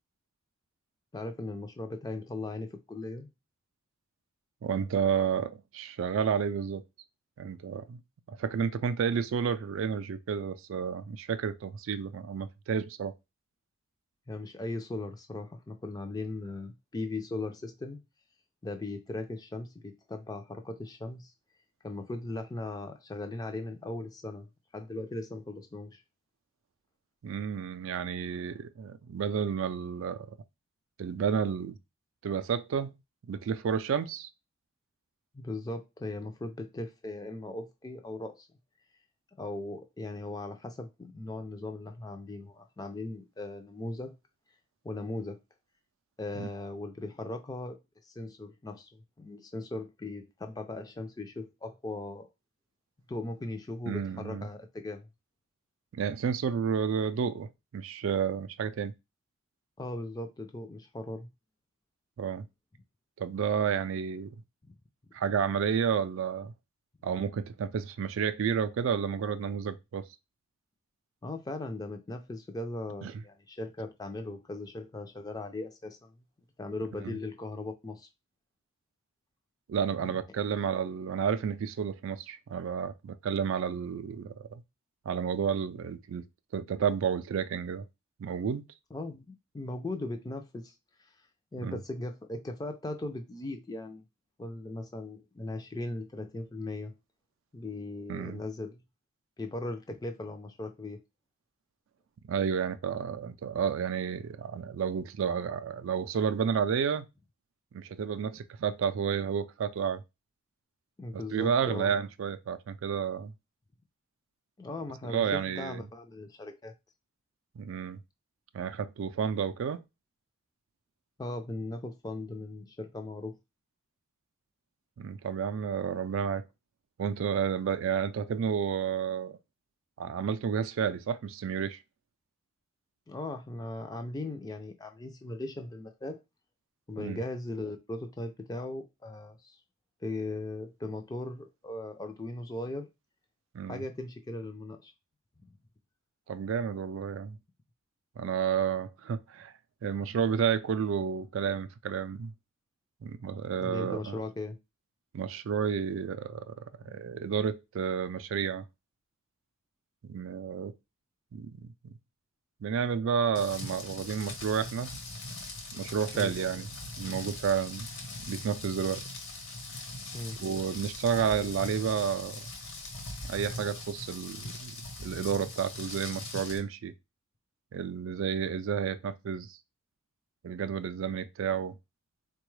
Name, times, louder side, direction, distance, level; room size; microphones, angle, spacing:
voice 1, 1.1-3.3 14.3-18.0 18.6-21.3 21.8-26.0 35.3-38.5 39.4-44.1 44.8-45.4 46.2-52.3 53.1-55.1 59.8-61.3 64.6-64.7 71.2-76.1 76.6-78.1 80.0-80.1 88.9-90.7 91.0-91.1 91.5-94.0 94.4-97.0 97.5-98.8 99.4-101.0 111.0-111.9 114.6-116.7 121.2-123.4 133.1-136.2 136.9-139.6 140.0-142.9 143.7-144.9 145.4-145.5 153.6-154.6 156.9-157.1 166.1-166.3 170.1-170.4, left 2 dB, 20° left, 0.3 m, -38 dB
voice 2, 4.6-6.8 7.4-8.0 8.3-13.1 27.2-30.4 31.0-31.8 32.2-32.9 33.3-34.3 46.4-46.5 53.9-54.5 55.9-58.9 62.2-62.5 63.2-64.3 65.1-66.5 67.0-70.1 73.0-73.1 77.0-77.2 79.7-84.6 85.1-86.2 86.5-87.9 88.2-88.6 91.6-91.8 98.1-98.4 102.3-107.1 107.7-110.0 111.1-113.3 115.0-115.8 117.6-118.0 118.5-119.8 125.0-126.4 127.0-129.4 130.0-131.8 137.0-137.2 143.5-143.8 146.3-147.4 148.2-149.5 149.8-152.3 153.0-154.2 155.1-158.6 160.0-160.7 161.3-162.0 162.6-164.9 165.7-166.7 167.0-167.9 168.2-169.0 170.4-172.4 173.2-176.9 177.7-179.6 180.4-181.8, right 7 dB, 70° right, 0.3 m, -31 dB
Rain, 163.3-176.6, left 2 dB, 60° left, 0.8 m, -41 dB
3.7 x 2.2 x 3.1 m
head